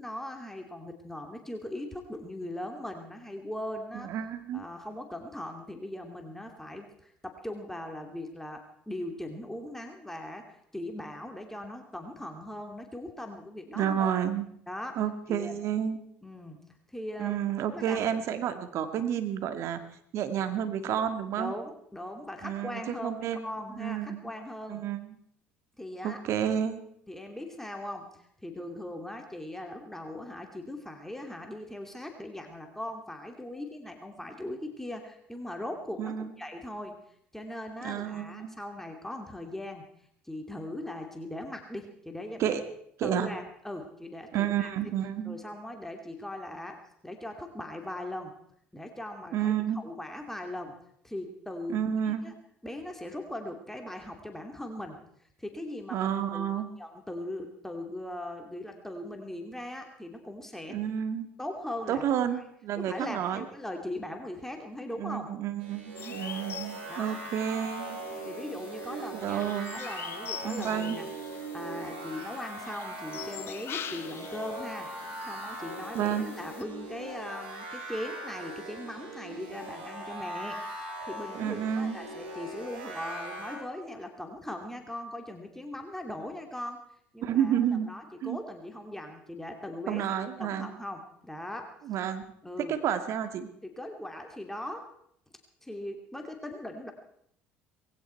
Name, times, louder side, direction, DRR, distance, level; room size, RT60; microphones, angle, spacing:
voice 1, 0.0-4.1 4.5-14.1 14.7-15.0 15.3-15.6 16.2-17.4 17.7-18.2 21.4-24.8 25.8-26.2 27.1-37.0 37.3-39.8 40.2-42.6 43.0-44.9 45.2-48.3 48.7-50.8 51.0-51.8 52.0-52.3 52.6-55.0 55.4-56.5 56.8-60.8 61.4-62.1 62.3-62.4 62.8-65.3 66.9-67.2 67.9-69.4 69.7-71.1 71.5-74.9 75.3-86.8 87.1-90.0 90.4-91.7 92.4-92.8 93.6-94.9 95.6-96.9, left 1 dB, 5° left, 4 dB, 2.7 m, -39 dB
voice 2, 4.0-4.6 13.7-14.5 15.0-16.0 17.2-19.8 20.1-21.5 22.4-24.3 24.7-25.2 26.0-26.8 36.0-36.3 37.8-38.6 42.4-42.6 43.0-43.3 44.3-45.4 49.3-49.8 51.7-52.4 55.9-56.8 60.7-61.3 61.9-63.5 65.0-68.0 69.2-69.9 70.4-71.0 75.9-76.3 81.3-82.0 87.2-87.9 88.2-88.4 89.9-90.7 91.8-92.2 92.7-93.5, right 9 dB, 55° right, 8 dB, 2.0 m, -30 dB
sound 1, 65.6-83.6, right 2 dB, 85° right, 5.9 m, -40 dB
sound 2, 66.0-76.6, left 8 dB, 45° left, 1.7 m, -44 dB
19.5 x 16.5 x 4.5 m, 0.70 s
hypercardioid pair, 65°, 6 cm